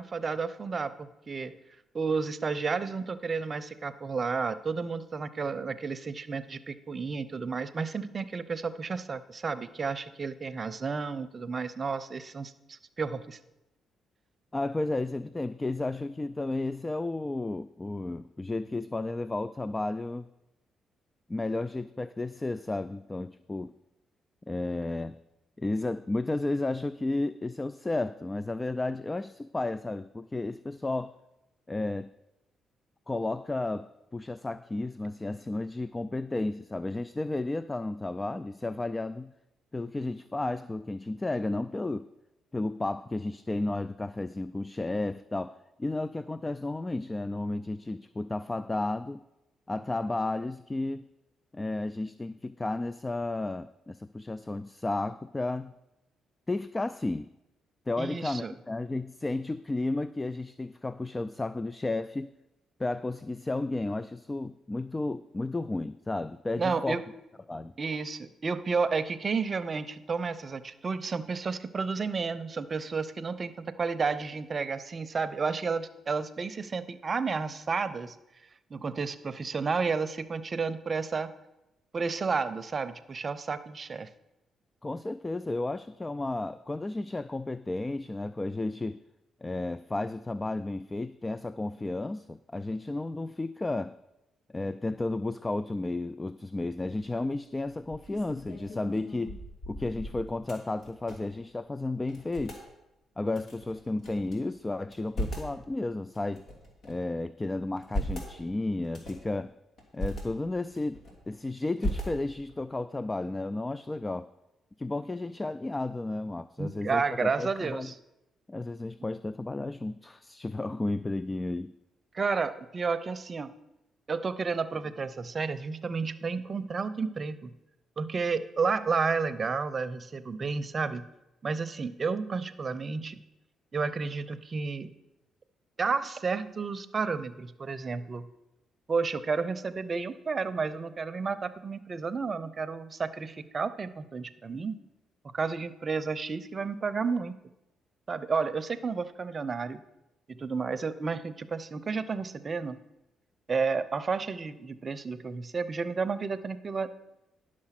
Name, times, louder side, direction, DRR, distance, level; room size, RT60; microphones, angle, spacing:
voice 1, 0.0-1.5 1.9-13.4 58.0-58.5 66.6-67.0 67.8-78.2 78.7-81.3 81.9-84.1 116.6-117.9 122.1-123.5 124.1-127.5 128.0-131.1 131.4-133.2 133.7-134.9 135.8-138.3 138.9-144.8 145.3-147.3 148.1-149.8 150.3-152.8 153.5-156.9, right 4 dB, 40° right, 14 dB, 0.7 m, -31 dB
voice 2, 14.5-20.3 21.3-23.7 24.5-25.2 25.6-31.1 31.7-32.1 33.1-39.3 39.7-42.1 42.5-49.2 49.7-51.1 51.5-55.7 56.5-57.3 57.9-62.3 62.8-67.0 67.5-67.7 84.8-89.0 89.4-94.0 94.5-99.4 99.7-102.6 103.2-106.4 106.8-109.5 109.9-114.3 114.8-117.9 118.5-121.7, left 2 dB, 20° left, 15 dB, 0.3 m, -33 dB
sound 1, 97.8-101.4 101.7-101.8 102.0-102.6 103.3-104.4 104.8-105.6 106.1-107.1 107.6-108.3 108.8-109.3 109.8-110.2 110.7-111.3 111.8-112.5, equal, 60° left, 2.7 m, -37 dB
11.0 x 6.3 x 5.9 m, 0.93 s
supercardioid pair, 65°, 0 cm